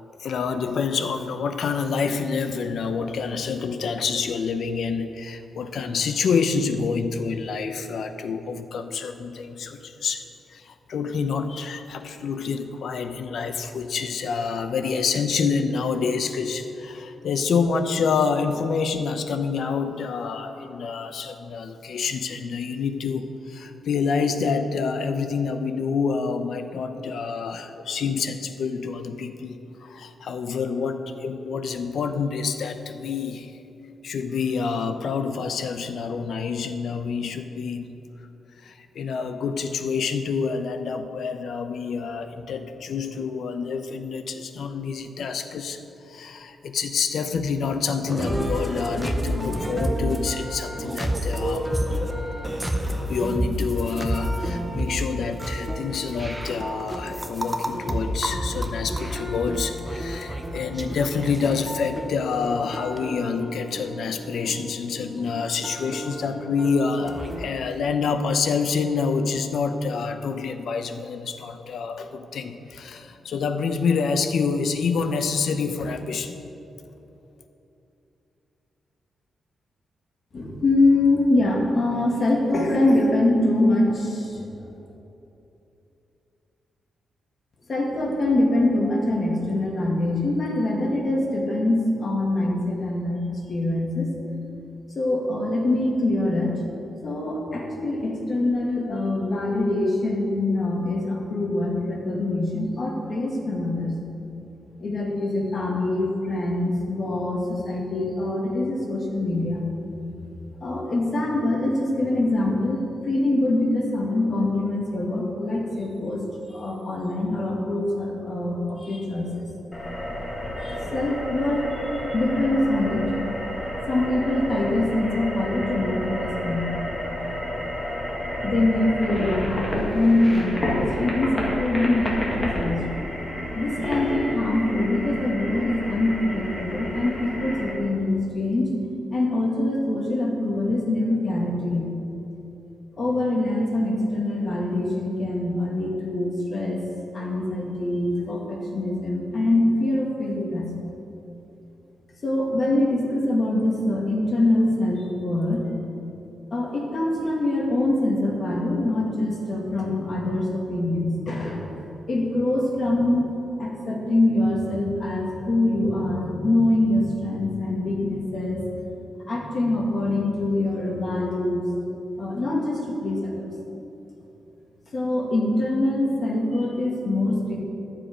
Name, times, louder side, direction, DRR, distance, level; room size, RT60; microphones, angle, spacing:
voice 1, 0.2-10.2 10.5-33.5 34.0-37.9 38.6-45.8 46.1-51.7 53.1-76.4, left 5 dB, 65° left, 8 dB, 0.7 m, -27 dB
sound 1, 48.1-67.5, equal, 10° right, 0.7 m, -30 dB
voice 2, 80.3-84.4 87.7-94.1 95.0-96.6 97.0-104.0 104.8-109.6 110.6-116.2 116.5-119.5 120.6-121.6 122.1-123.0 123.9-126.8 128.4-132.9 133.5-138.7 139.1-141.9 143.0-146.8 147.1-150.7 152.2-155.7 156.5-161.8 162.1-168.7 169.2-171.6 172.2-173.5 174.9-177.6, left 2 dB, 40° left, -1 dB, 1.8 m, -24 dB
sound 2, 119.7-137.7, left 1 dB, 15° left, 1.9 m, -30 dB
12.0 x 7.5 x 5.1 m, 3.0 s
wide cardioid pair, 145°, 0 cm